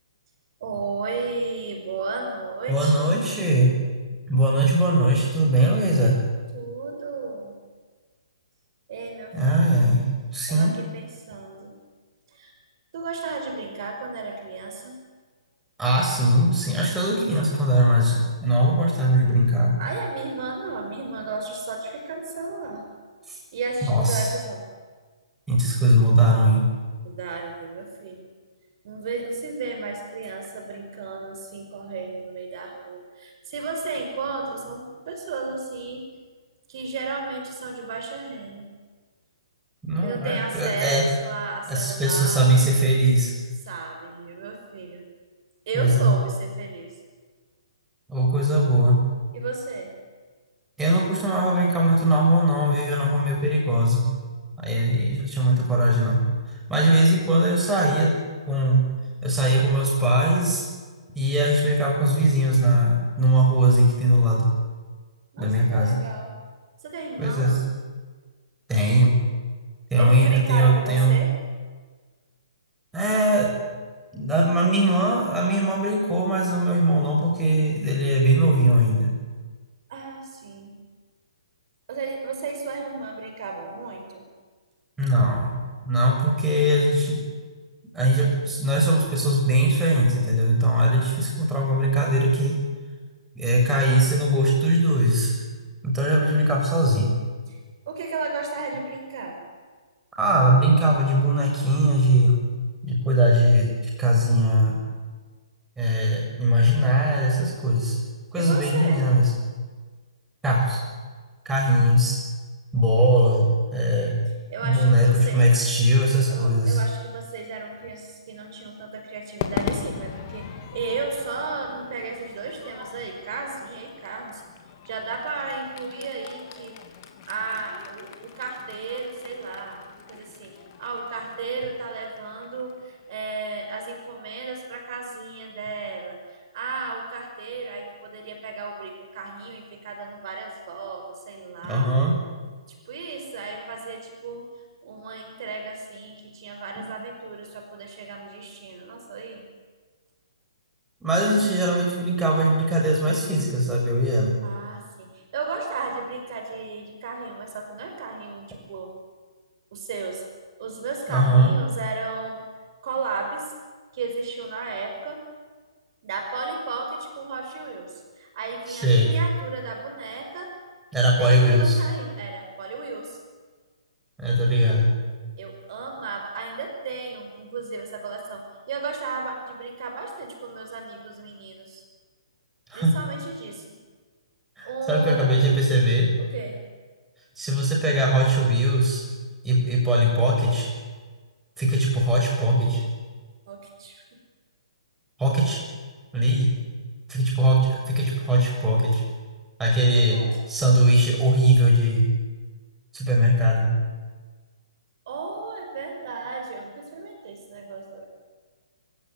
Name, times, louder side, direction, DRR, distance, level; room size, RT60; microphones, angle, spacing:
voice 1, 0.6-3.3 6.5-7.5 8.9-9.9 10.5-11.7 12.3-12.5 12.9-15.0 19.8-22.8 23.5-24.7 27.0-28.3 28.8-36.1 36.7-38.7 40.0-42.5 42.8-42.9 43.7-45.1 45.7-46.9 49.3-49.9 65.3-66.3 66.8-67.6 70.0-71.3 79.9-80.8 81.9-84.2 97.5-97.6 97.9-99.4 108.3-109.0 114.5-115.5 116.3-124.4 124.8-126.8 127.3-141.9 142.7-144.5 144.8-149.4 154.4-158.9 159.7-160.2 160.6-162.4 162.8-163.5 163.9-165.2 166.0-170.5 171.2-173.2 175.4-181.8 182.7-183.7 184.6-185.4 186.2-186.6 193.5-194.0 199.8-200.3 205.1-208.0, right 4 dB, 50° right, 3 dB, 5.2 m, -33 dB
voice 2, 2.7-3.7 4.3-6.2 9.3-10.8 15.8-19.8 23.3-23.4 23.8-24.3 25.5-26.7 39.8-41.1 41.7-43.3 45.7-46.1 48.1-49.0 50.8-54.1 54.6-58.2 58.5-58.9 59.2-60.7 61.2-64.5 65.4-66.0 67.2-67.6 68.7-69.2 69.9-71.2 72.9-73.5 74.1-79.1 85.0-85.6 85.8-87.2 87.9-92.6 93.4-95.3 95.8-97.1 100.2-102.4 102.8-103.7 104.0-104.8 105.8-108.0 108.3-109.3 110.4-110.8 111.5-112.2 112.7-114.2 114.6-116.8 141.6-142.2 146.8-146.9 151.0-154.4 161.1-161.5 168.7-169.2 170.9-171.8 174.2-174.9 182.7-183.0 184.6-186.1 187.4-189.0 189.4-190.7 191.6-192.8 195.2-195.6 196.1-196.5 197.1-199.0 199.6-202.0 202.9-203.8, right 1 dB, 10° right, -2 dB, 7.2 m, -20 dB
Crowd / Fireworks, 119.4-133.8, left 7 dB, 40° left, 2.8 m, -38 dB
27.0 x 16.0 x 9.7 m, 1.4 s
hypercardioid pair, 135°, 3 cm